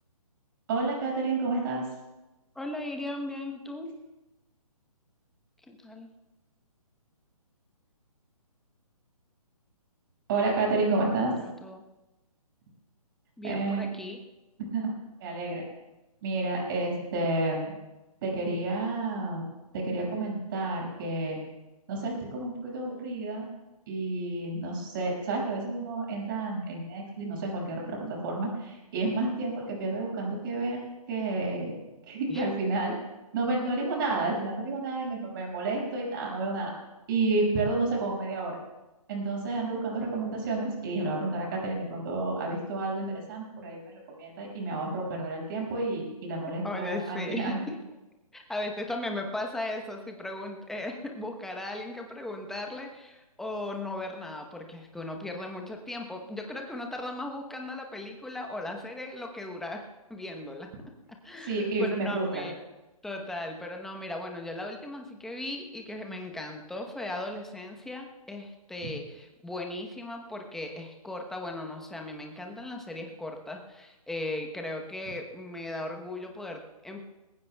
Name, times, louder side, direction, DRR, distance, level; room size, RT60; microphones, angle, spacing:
voice 1, 0.7-1.9 10.3-11.3 13.4-13.9 14.7-15.6 16.2-17.7 18.2-19.5 19.7-21.4 21.9-23.5 23.9-30.8 31.1-31.8 32.0-32.9 33.3-36.7 37.1-38.6 39.1-43.8 44.2-47.6 61.4-62.5, right 2 dB, 35° right, -1 dB, 6.0 m, -30 dB
voice 2, 2.5-3.9 5.7-6.1 11.4-11.8 13.4-14.2 32.3-32.5 46.6-47.8 48.3-60.7 61.2-62.6 63.0-77.0, left 2 dB, ahead, 2 dB, 0.9 m, -37 dB
21.0 x 19.0 x 2.3 m, 1.0 s
hypercardioid pair, 150°, 19 cm